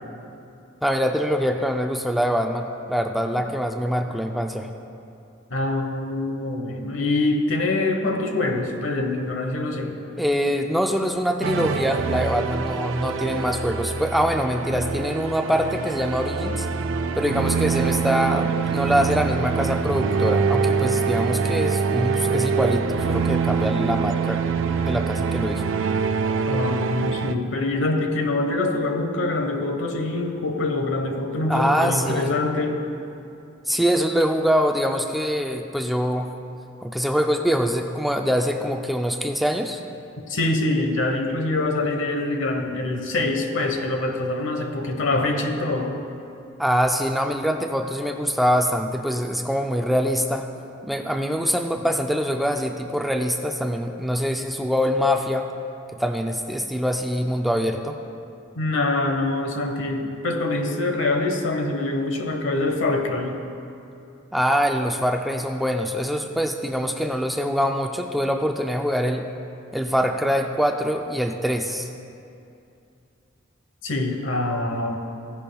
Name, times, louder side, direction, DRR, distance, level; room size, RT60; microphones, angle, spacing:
voice 1, 0.8-4.7 10.2-16.7 17.1-24.4 24.8-25.6 31.5-32.3 33.7-36.3 36.8-39.8 46.6-50.5 50.8-55.5 55.9-58.0 64.3-69.3 69.7-71.9, equal, ahead, 3 dB, 0.3 m, -24 dB
voice 2, 5.5-10.0 26.5-32.8 40.3-46.0 58.5-63.4 73.8-75.0, left 2 dB, 85° left, 4 dB, 1.0 m, -24 dB
sound 1, 11.4-27.4, right 5 dB, 80° right, 0.4 m, -24 dB
15.5 x 10.5 x 2.3 m, 2.6 s
head